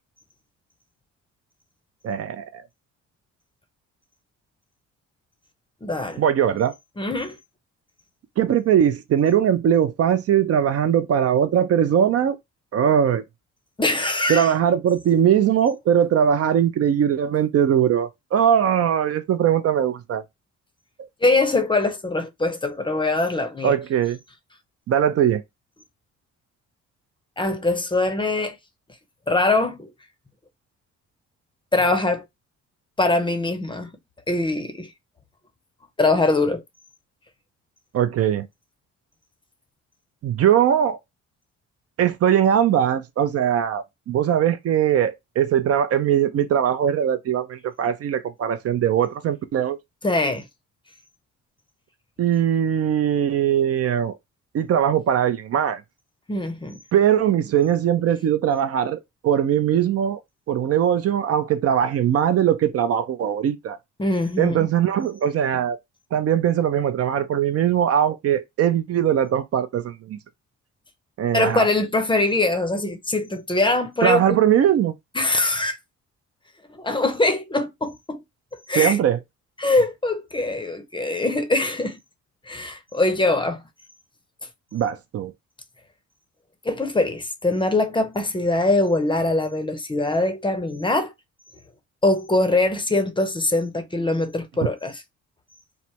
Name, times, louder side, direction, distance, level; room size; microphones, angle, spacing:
voice 1, 2.0-2.7 6.2-6.7 8.4-12.4 12.7-13.2 14.3-20.2 21.0-21.1 23.6-24.2 24.9-25.4 37.9-38.5 40.2-41.0 42.0-49.8 52.2-54.2 54.5-55.8 56.9-60.2 60.5-63.8 64.4-65.8 66.1-70.2 71.2-71.7 74.0-74.9 78.8-79.2 84.7-85.3, right 9 dB, 50° right, 0.4 m, -20 dB
voice 2, 5.8-6.2 7.0-7.4 13.8-14.5 21.2-23.8 27.4-28.6 29.3-29.9 31.7-32.2 33.0-33.9 34.3-34.9 36.0-36.6 50.0-50.5 56.3-56.8 64.0-64.7 71.3-74.2 75.2-75.8 76.7-78.2 78.7-79.0 79.6-82.0 82.5-83.6 86.6-91.1 92.0-95.0, left 2 dB, 15° left, 0.6 m, -22 dB
3.2 x 2.0 x 2.8 m
cardioid pair, 90°, 30 cm